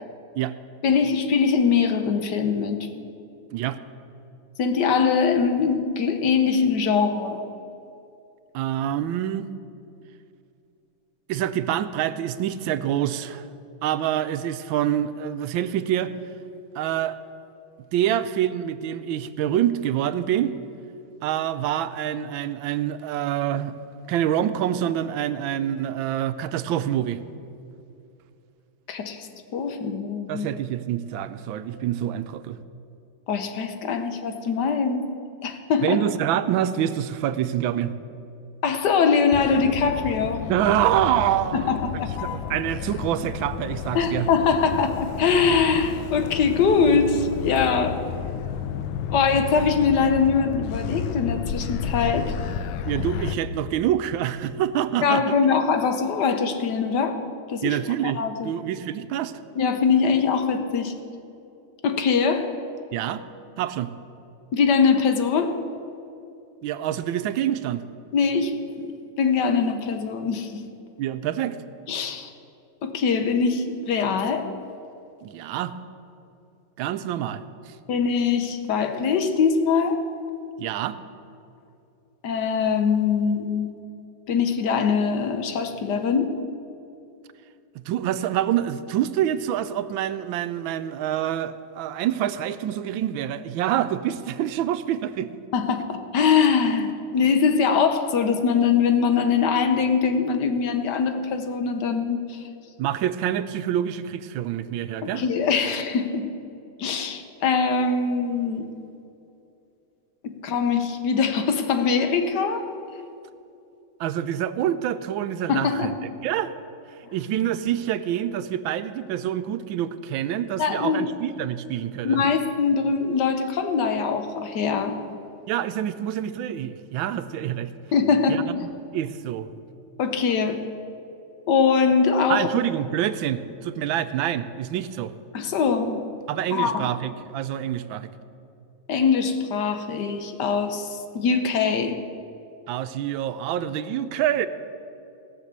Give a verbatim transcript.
Ja. Bin ich spiele ich in mehreren Filmen mit? Ja. Sind die alle im gl ähnlichen Genre? Ähm ich sage, die Bandbreite ist nicht sehr groß, aber es ist von, äh, was helfe ich dir, äh, der Film, mit dem ich berühmt geworden bin, äh, war ein, ein, ein äh, keine Rom-Com, sondern ein, ein äh, Katastrophenmovie. Katastrophen? Das hätte ich jetzt nicht sagen sollen. Ich bin so ein Trottel. Oh, ich weiß gar nicht, was du meinst. Wenn du es erraten hast, wirst du sofort wissen, glaub mir. Ach so, Leonardo DiCaprio. Eine zu große Klappe, ich sag's dir. Okay, gut. Ja. Boah, jetzt habe ich mir leider niemanden überlegt in der Zwischenzeit. Ja, du, ich hätte noch genug. Ja, können wir auch einfach so weiterspielen, oder? Das ja, natürlich. Wie es für dich passt. Ja, finde ich eigentlich auch witzig. Okay. Ja, hab schon. Wieder eine Person? Ja, außer du bist ein Gegenstand. Nee, ich bin gerne eine Person. Ja, perfekt. Okay, bin ich real? Ja, ganz normal. Bin ich weiblich diesmal? Ja. Ähm, bin ich wieder eine Schauspielerin? Du, was, warum tust du jetzt so, als ob mein, mein, mein äh, Einfallsreichtum so gering wäre? Ja, du bist eine Schauspielerin. Nee, es ist ja oft so, dass man dann, wenn man an den einen denkt, denkt man irgendwie an die andere Person und dann... Mach jetzt keine psychologische Kriegsführung mit mir her, gell? Okay. ähm, komme ich wieder aus Amerika? Also dieser Unterton, dieser Lache, gell? Ich will nur sicher gehen, dass wir beide die Person gut genug kennen, dass ja, wir auch ein Spiel damit spielen können. Die meisten berühmten Leute kommen da ja auch her. Ja, ist ja nicht, muss ja nicht drin. Ja, hast du ja eh recht. Ja, ist so. Okay. Und auch... Ah, Entschuldigung, Blödsinn. Tut mir leid. Nein, ist nicht so. Ach so. Aber englischsprachig, ah. also englischsprachig. Englischsprachig aus U K. Aus hier, out of the U K.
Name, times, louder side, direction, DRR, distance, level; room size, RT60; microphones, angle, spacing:
voice 1, 0.8-2.9 4.6-7.4 28.9-30.5 33.3-35.1 35.4-36.0 38.6-40.4 41.5-42.1 43.9-48.0 49.1-52.3 55.0-57.2 57.5-57.8 58.0-58.5 59.6-60.9 61.8-62.5 64.5-65.5 68.1-70.6 71.9-72.3 72.8-74.4 77.9-80.0 82.2-83.7 84.3-86.3 95.5-102.4 105.0-106.3 106.8-108.7 110.2-112.6 115.5-115.9 120.6-121.1 122.0-125.0 127.9-128.5 130.0-130.6 131.5-132.5 135.3-136.0 136.5-136.9 138.9-142.0, left 5 dB, 65° left, 7 dB, 1.3 m, -22 dB
voice 2, 8.5-9.5 11.3-13.5 13.8-16.1 16.7-17.2 17.9-20.6 21.2-23.7 24.1-27.2 30.3-32.6 35.8-37.9 40.5-41.8 42.5-44.3 52.8-55.4 57.6-59.3 62.9-63.2 63.6-63.9 66.6-67.8 71.0-71.6 75.2-75.7 76.8-77.7 80.6-81.0 87.9-95.3 102.8-105.2 114.0-116.5 117.1-122.3 125.5-127.7 128.3-128.7 128.9-129.5 132.3-135.1 136.3-138.1 142.7-144.5, right 11 dB, 85° right, 12 dB, 1.3 m, -26 dB
Motor vehicle (road), 39.3-53.4, left 8 dB, 85° left, 1.4 m, -32 dB
17.0 x 6.8 x 6.6 m, 2.7 s
omnidirectional pair, 2.1 m